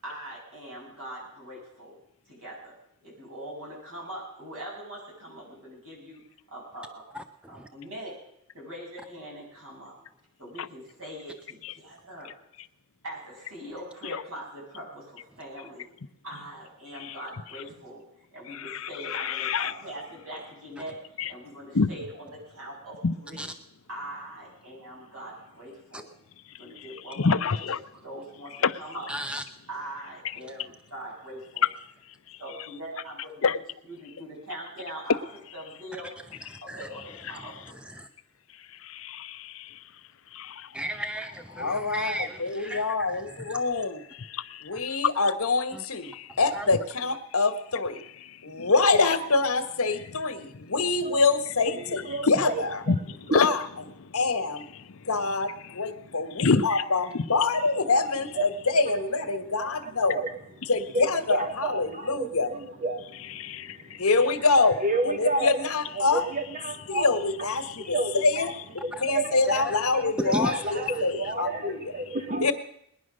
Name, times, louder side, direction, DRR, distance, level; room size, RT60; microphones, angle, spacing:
voice 1, 0.0-1.9 2.3-2.7 3.0-6.2 6.5-7.2 7.5-8.1 8.5-9.9 10.4-12.3 13.0-15.8 16.2-18.0 18.3-21.0 21.3-23.5 23.9-26.1 26.6-27.8 28.0-29.1 29.7-31.7 32.4-33.5 33.9-36.1 36.6-37.8, right 1 dB, 75° right, -3 dB, 8.0 m, -42 dB
voice 2, 7.1-7.7 23.4-23.5 25.9-26.0 29.1-29.4 36.5-36.9 37.3-37.5 37.7-38.1 40.7-43.6 45.7-45.8 46.3-46.7 68.9-69.0 69.5-69.8 70.2-71.3, equal, 5° right, 8 dB, 0.7 m, -35 dB
voice 3, 18.5-19.7 21.2-21.3 21.7-21.9 23.0-23.1 27.2-27.8 28.6-28.8 32.3-32.4 33.4-33.6 38.8-39.8 40.3-40.7 44.2-44.7 46.1-46.3 48.2-48.7 52.1-52.3 52.9-53.5 55.6-55.8 56.3-56.8 63.2-64.1 67.6-67.9 71.2-71.3, left 4 dB, 65° left, 13 dB, 0.6 m, -28 dB
voice 4, 41.6-44.0 44.6-46.1 46.4-48.0 48.4-52.8 53.3-53.6 54.1-54.6 55.1-57.0 57.3-60.2 60.7-62.5 64.0-64.8 65.0-66.2 66.9-68.5 69.0-71.8 72.4-72.5, left 3 dB, 80° left, 8 dB, 1.4 m, -25 dB
voice 5, 52.1-52.6 53.4-53.5 58.4-58.5 58.7-59.0 59.3-60.3 60.9-63.0 63.9-64.0 64.8-65.6 65.9-67.1 67.8-68.5 68.8-69.4 69.9-72.5, right 3 dB, 35° right, 6 dB, 1.0 m, -31 dB
20.0 x 10.5 x 6.3 m, 0.76 s
head